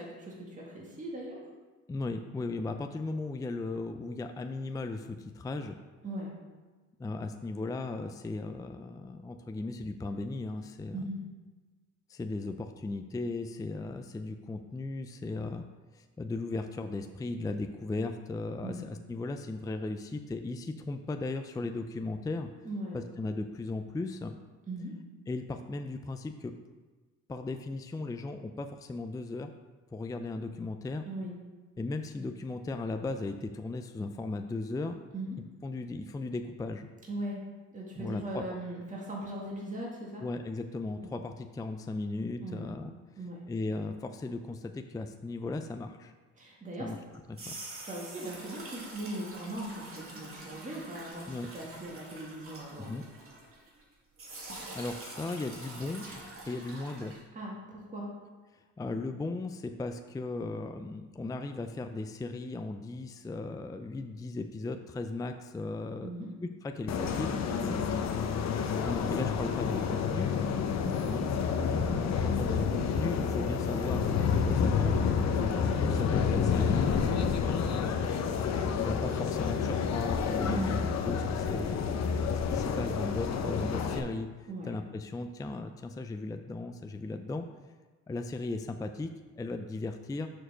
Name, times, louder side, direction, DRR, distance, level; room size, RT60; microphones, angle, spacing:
voice 1, 0.0-1.4 6.0-6.3 10.9-11.2 18.6-18.8 22.6-23.0 24.7-24.9 31.0-31.3 35.1-35.4 37.1-37.4 37.7-40.2 42.4-42.7 43.2-43.4 46.4-46.9 47.8-52.9 57.3-58.1 66.0-66.3 67.6-67.8 70.8-71.3 80.4-80.8 84.5-84.7, right 1 dB, 25° right, -4 dB, 2.0 m, -39 dB
voice 2, 1.9-5.8 7.0-11.1 12.1-15.7 15.9-22.5 22.9-24.4 25.3-26.5 27.3-29.5 29.9-31.0 31.8-35.0 35.6-36.9 38.0-38.4 40.2-42.9 43.5-46.1 46.8-47.0 47.3-47.6 51.3-51.5 52.8-53.0 54.7-56.1 56.5-57.2 58.5-66.1 66.4-67.4 68.4-68.5 68.8-70.3 71.0-71.2 71.7-75.1 75.4-76.9 77.5-82.0 82.5-87.5 88.1-89.1 89.4-90.3, left 3 dB, 10° left, 7 dB, 0.4 m, -37 dB
sound 1, 47.1-53.8 54.2-57.2, right 2 dB, 45° right, 2.2 m, -46 dB
sound 2, 66.9-84.0, left 6 dB, 60° left, 0.8 m, -29 dB
6.8 x 4.6 x 6.1 m, 1.3 s
cardioid pair, 90°, 30 cm